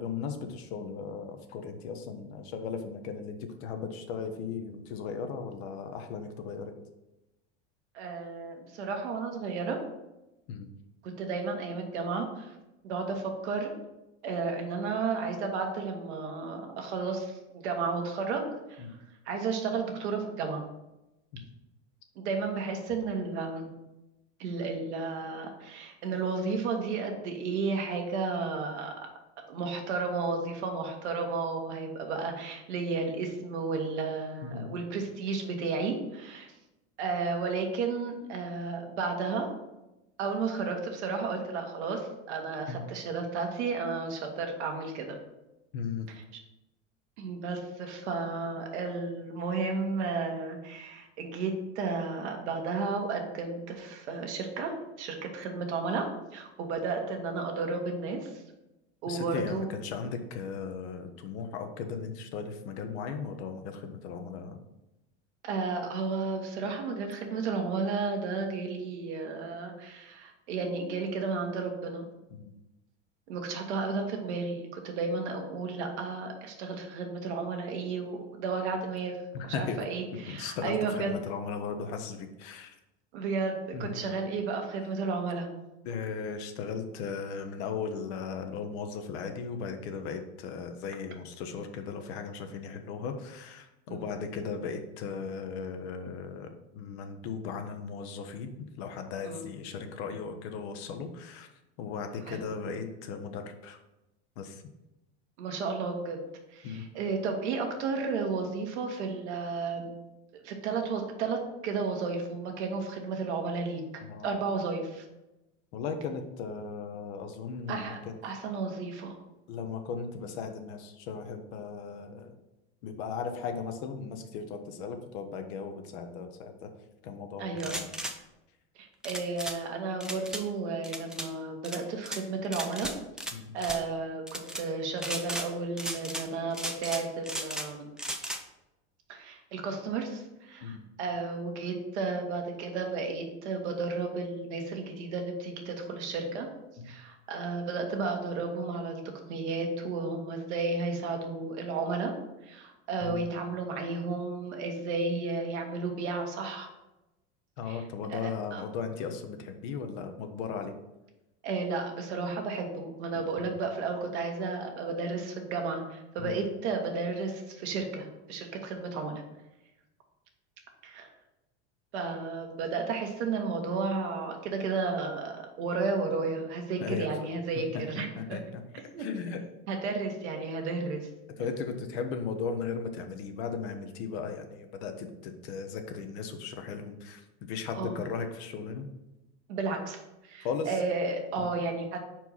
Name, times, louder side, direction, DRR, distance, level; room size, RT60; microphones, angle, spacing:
voice 1, 0.0-6.7 10.5-10.7 18.8-18.9 21.3-21.5 34.4-34.7 42.7-42.8 45.7-46.1 59.1-64.6 72.3-72.5 79.3-79.8 80.3-82.8 83.7-84.1 85.8-96.5 96.7-98.5 98.8-101.5 101.8-103.8 104.4-104.6 106.6-106.8 114.0-114.3 115.7-118.1 119.5-122.3 122.8-126.7 127.0-127.9 133.3-133.6 140.6-140.8 153.0-153.3 157.6-160.7 163.4-163.6 166.2-166.5 176.8-177.1 178.2-178.6 179.0-179.4 181.4-188.9 190.4-190.7, left 5 dB, 65° left, 6 dB, 0.9 m, -37 dB
voice 2, 7.9-9.8 11.0-12.5 12.8-13.7 14.2-18.9 19.2-20.6 22.1-23.7 24.4-28.9 29.5-36.5 37.0-39.5 40.2-45.2 46.1-46.4 47.2-56.1 56.3-58.4 59.0-59.7 65.4-72.1 73.3-81.1 83.1-85.5 93.9-94.0 99.2-99.4 102.3-102.4 105.4-106.2 106.5-109.9 110.4-115.0 117.7-119.2 127.4-127.7 128.7-132.9 133.5-137.9 139.1-146.5 146.8-149.0 149.3-152.1 152.4-156.7 157.6-157.8 158.1-158.6 161.4-169.2 170.8-171.1 171.9-178.4 178.7-179.1 179.7-181.1 187.7-188.0 189.5-192.0, right 4 dB, 75° right, 3 dB, 1.4 m, -33 dB
sound 1, 127.6-128.1 129.0-129.6 130.0-130.4 130.8-131.3 131.6-132.2 132.5-133.3 133.6-133.8 134.3-134.6 135.0-135.5 135.8-136.3 136.5-137.7 138.0-138.4, right 1 dB, ahead, 0.5 m, -35 dB
4.7 x 4.5 x 5.5 m, 0.97 s
hypercardioid pair, 100°, 34 cm